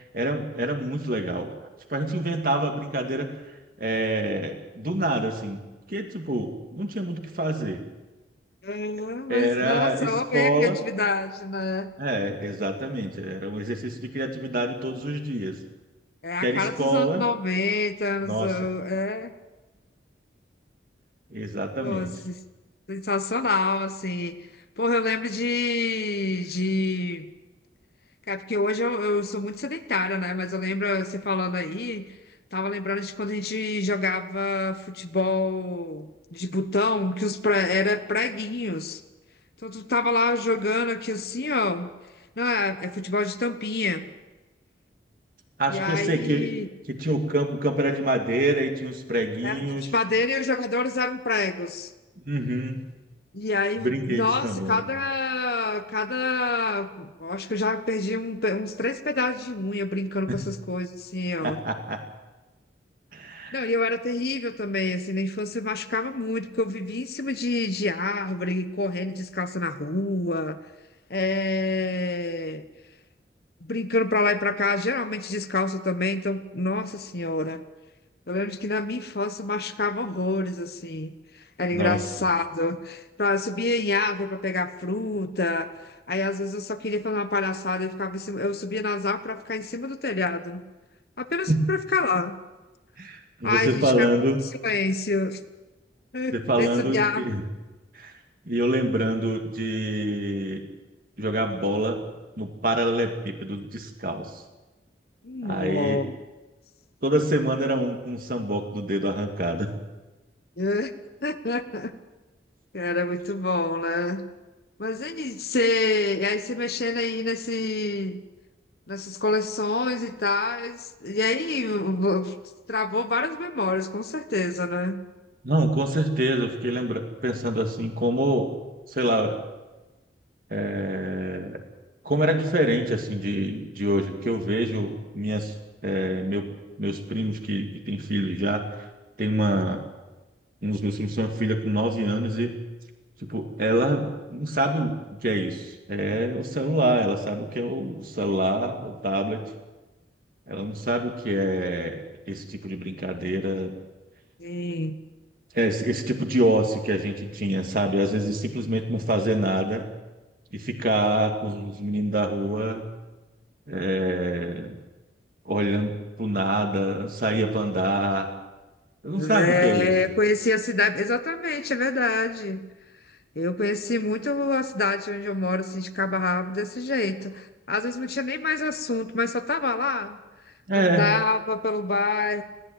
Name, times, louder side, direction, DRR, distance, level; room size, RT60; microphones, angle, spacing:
voice 1, 0.1-1.5 1.9-3.3 3.8-5.6 5.9-7.8 9.3-10.8 12.0-15.6 16.4-17.2 18.3-18.5 21.3-22.1 45.6-46.5 46.9-49.9 52.2-52.8 53.8-54.8 60.3-60.4 61.4-62.0 63.1-63.6 81.7-82.0 91.5-91.7 93.0-94.4 96.3-97.4 97.9-98.1 98.5-100.6 101.2-102.0 102.4-104.3 105.4-106.0 107.0-109.7 125.4-128.5 128.9-129.3 130.5-131.6 132.0-135.5 135.8-136.5 136.8-138.7 139.2-139.8 140.6-142.6 143.3-144.9 145.2-149.4 150.5-153.7 155.5-159.9 160.5-162.9 163.7-164.7 165.5-168.3 169.0-169.9 180.7-181.1, right 1 dB, 50° right, 5 dB, 2.5 m, -26 dB
voice 2, 8.6-11.9 16.2-19.3 21.8-22.4 22.9-24.4 24.8-27.2 28.3-32.0 32.5-39.0 39.6-41.9 42.4-44.1 45.7-46.7 49.4-51.9 53.3-61.6 63.5-70.6 71.1-72.6 73.7-77.6 78.3-81.1 81.6-90.6 91.2-92.4 93.4-94.1 94.6-95.4 96.1-97.2 105.2-106.2 110.6-110.9 111.2-111.9 112.7-114.2 114.8-118.2 118.9-122.4 122.7-125.0 139.5-139.7 154.4-154.9 169.1-172.6 173.3-180.2 180.7-182.4, left 3 dB, 60° left, 11 dB, 1.2 m, -26 dB
20.5 x 15.5 x 9.2 m, 1.1 s
head